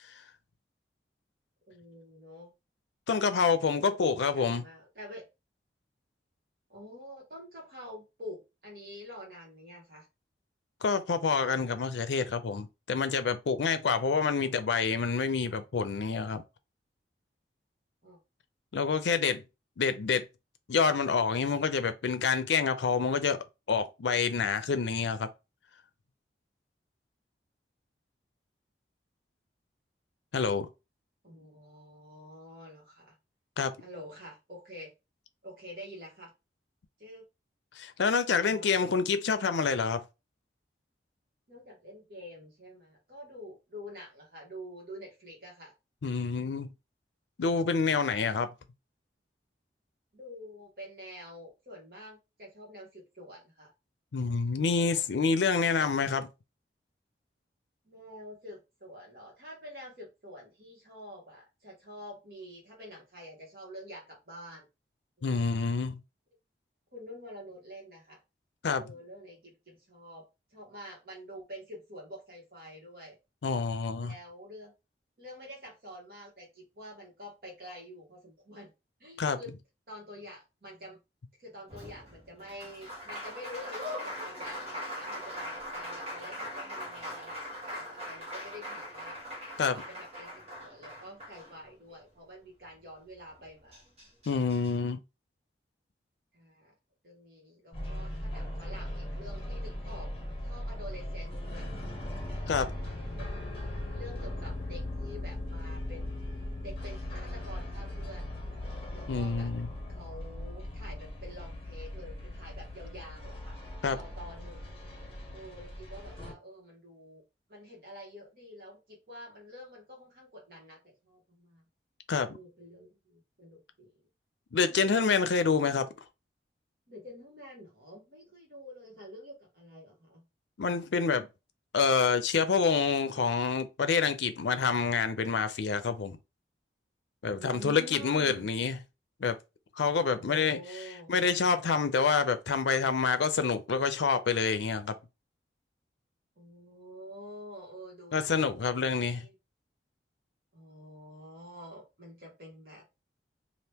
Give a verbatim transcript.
อืมเนาะต้นกะเพราผมก็ปลูกครับผม แปลกมากแต่เวอ๋อต้นกะเพราปลูกอันนี้รอนานไหมอะคะก็พอๆกันกับมะเขือเทศครับผมแต่มันจะแบบปลูกง่ายกว่าเพราะว่ามันมีแต่ใบมันไม่มีแบบผลเนี่ยครับอ๋อแล้วก็แค่เด็ดเด็ดเด็ดยอดมันออกนี่มันก็จะแบบเป็นการแกล้งกะเพรามันก็จะออกใบหนาขึ้นอย่างเงี้ยครับฮัลโหลอ๋อเหรอคะฮัลโหลครับค่ะโอเคโอเคได้ยินแล้วค่ะจืบแล้วนอกจากเล่นเกมคุณกิฟต์ชอบทำอะไรเหรอครับนอกจากเล่นเกมใช่ไหมก็ดูดูหนังอะค่ะดูดู Netflix อะค่ะอืมดูเป็นแนวไหนอะครับดูเป็นแนวส่วนมากจะชอบแนวสืบสวนค่ะอืมมีมีเรื่องแนะนำไหมครับแนวสืบสวนเหรอถ้าเป็นแนวสืบสวนที่ชอบอะจะชอบมีถ้าเป็นหนังไทยอะจะชอบเรื่องอยากกลับบ้านอือืมมคุณนุ่นวรนุชเล่นนะคะเออครับเรื่องนี้กิบกิบชอบชอบมากมันดูเป็นสืบสวนบวกไซไฟด้วยอ๋อแล้วเรื่องเรื่องไม่ได้ซับซ้อนมากแต่กิบว่ามันก็ไปไกลอยู่พอสมควร ค คือรับตอนตัวอย่างมันจะคือตอนตัวอย่างมันจะไม่มันจะไม่รู้เลยว่ามันความรักเนี่ยมันจะมันแบบมันไร้สาระมันยังไงแต่มันก็ไม่ได้ถึงมากครับมันเป็นแบบเป็นสืบสวนแล้วก็ไซไฟด้วยเพราะมันมีการย้อนเวลาไปมาอืมอ่าเรื่องนี้แล้วก็ถ้าหนังฝรั่งอีกเรื่องที่นึกออกชอบ Adolescence ค่ะครับเรื่องเกี่ยวกับเด็กที่แบบมาเป็นเด็กเป็นฆาตกรฆ่าเพื่อนแล้วอืก็แบบมเขาถ่ายแบบเป็นลองเทคเลยคือถ่ายแบบยาวๆอะค่ะต่อตครับอนหนึ่งเออคิดว่าแบบว่าเออมันดูมันเห็นอะไรเยอะดีแล้วคิดว่ามันเรื่องมันก็ค่อนข้างกดดันนะแต่ชอบมากครับ ๆเออเป็นเรื่องที่สนุกดี The Gentleman เคยดูไหมครับ The Gentleman เหรอไม่เคยดูเลยค่ะเรื่องเกี่ยวกับอะไรเหรอคะมันเป็นแบบเอ่อเชื้อพระวงศ์ของประเทศอังกฤษมาทำงานเป็นมาเฟียครับผมแบบอืทำธุรกิจมืดมนี้แบบเขาก็แบบไม่โอ้ได้ไม่ได้ชอบทำแต่ว่าแบบทำไปทำมาก็สนุกแล้วก็ชอบไปเลยอย่างเงี้ยครับโอ้เออดูก็สนุกน่าสนใจครับเรื่องนี้ นี่อ๋อมันจะเป็นแบบ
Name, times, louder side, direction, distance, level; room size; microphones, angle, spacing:
voice 1, 1.7-2.5 3.2-5.3 6.7-10.1 14.4-14.5 18.0-18.2 31.2-33.1 33.8-34.9 35.4-36.3 37.0-37.2 38.3-39.0 41.5-45.7 50.1-53.7 54.6-55.0 57.8-64.7 65.2-65.4 66.9-68.2 68.7-73.2 74.0-74.7 75.2-78.7 79.0-79.5 79.9-81.0 81.4-89.2 89.7-93.8 96.3-96.7 97.0-100.1 100.4-101.7 103.2-103.6 103.9-106.2 106.6-108.3 108.9-109.5 109.9-113.6 113.9-114.7 115.3-117.2 117.5-121.6 122.3-124.0 125.6-126.0 126.9-130.2 137.4-138.5 140.1-141.1 146.4-148.7 149.0-149.3 150.5-152.8, equal, 55° right, 1.3 m, -47 dB
voice 2, 3.1-4.6 10.8-16.4 18.7-19.4 19.8-20.3 20.7-25.3 30.3-30.7 33.6-33.7 37.8-40.0 46.0-46.7 47.4-48.5 54.1-56.3 65.2-66.0 68.6-68.8 73.4-74.1 79.2-79.4 89.6-89.8 94.3-95.0 102.5-102.7 109.1-109.7 113.8-114.0 122.1-122.4 124.5-125.8 130.6-131.3 131.7-136.2 137.2-138.8 139.2-139.4 139.8-140.6 141.1-144.9 148.1-149.3, left 5 dB, 85° left, 0.5 m, -27 dB
Applause, 81.7-92.0 93.3-93.4 93.7-94.7, equal, 35° right, 1.2 m, -41 dB
sound 1, 97.7-116.3, left 1 dB, 30° left, 0.8 m, -39 dB
2.9 x 2.5 x 3.4 m
head